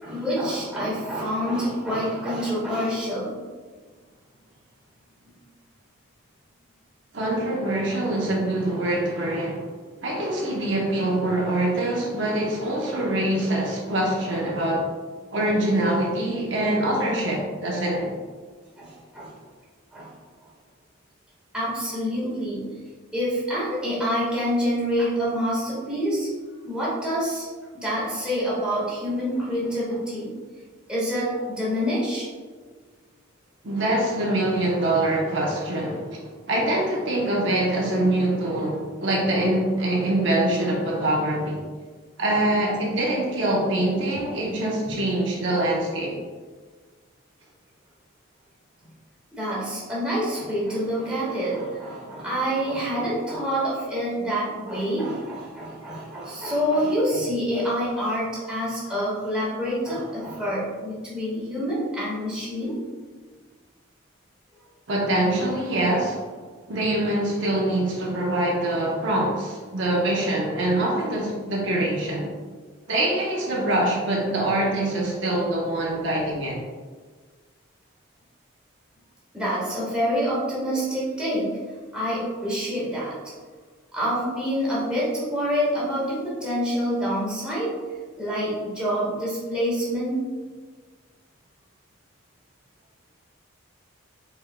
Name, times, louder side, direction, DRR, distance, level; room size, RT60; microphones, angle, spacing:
voice 1, 0.0-3.3 18.8-19.3 19.9-20.1 21.5-22.7 23.1-26.3 26.6-27.4 27.8-30.3 30.9-32.3 42.2-42.3 44.8-44.9 49.3-62.7 79.3-81.6 81.9-83.1 83.9-87.7 88.2-90.2, equal, 5° right, -8 dB, 1.5 m, -27 dB
voice 2, 7.1-9.7 10.0-14.9 15.3-18.1 33.6-41.6 42.2-46.1 64.9-66.4 66.7-72.3 72.9-76.6, right 1 dB, 65° right, -3 dB, 0.8 m, -24 dB
4.8 x 4.5 x 2.2 m, 1.5 s
head